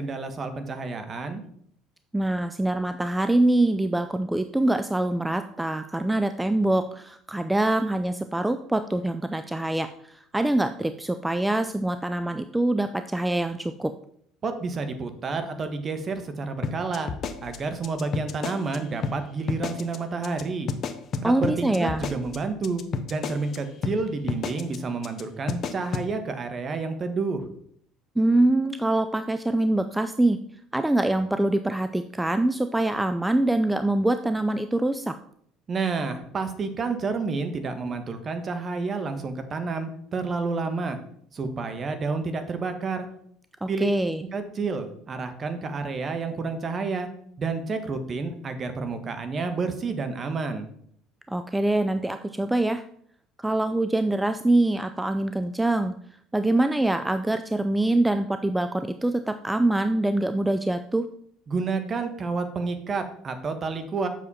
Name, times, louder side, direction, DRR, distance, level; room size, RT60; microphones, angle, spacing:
voice 1, 0.0-1.4 14.4-17.1 17.4-20.7 21.2-22.8 23.1-27.5 35.7-41.0 41.3-43.1 43.7-43.9 44.3-47.1 47.4-50.7 61.5-64.1, right 4 dB, 40° right, 8 dB, 1.3 m, -30 dB
voice 2, 2.1-13.9 21.2-22.0 28.2-30.4 30.7-35.2 43.6-44.2 51.3-52.8 53.4-55.9 56.3-61.1, right 1 dB, 10° right, 9 dB, 0.5 m, -24 dB
sound 1, 16.6-18.8 19.0-19.2 19.5-20.0 20.2-20.4 20.7-23.6 23.8-24.0 24.3-24.8 25.0-25.2 25.5-26.1, left 5 dB, 50° left, 0.9 m, -30 dB
7.5 x 6.6 x 4.2 m, 0.66 s
supercardioid pair, 80°, 0 cm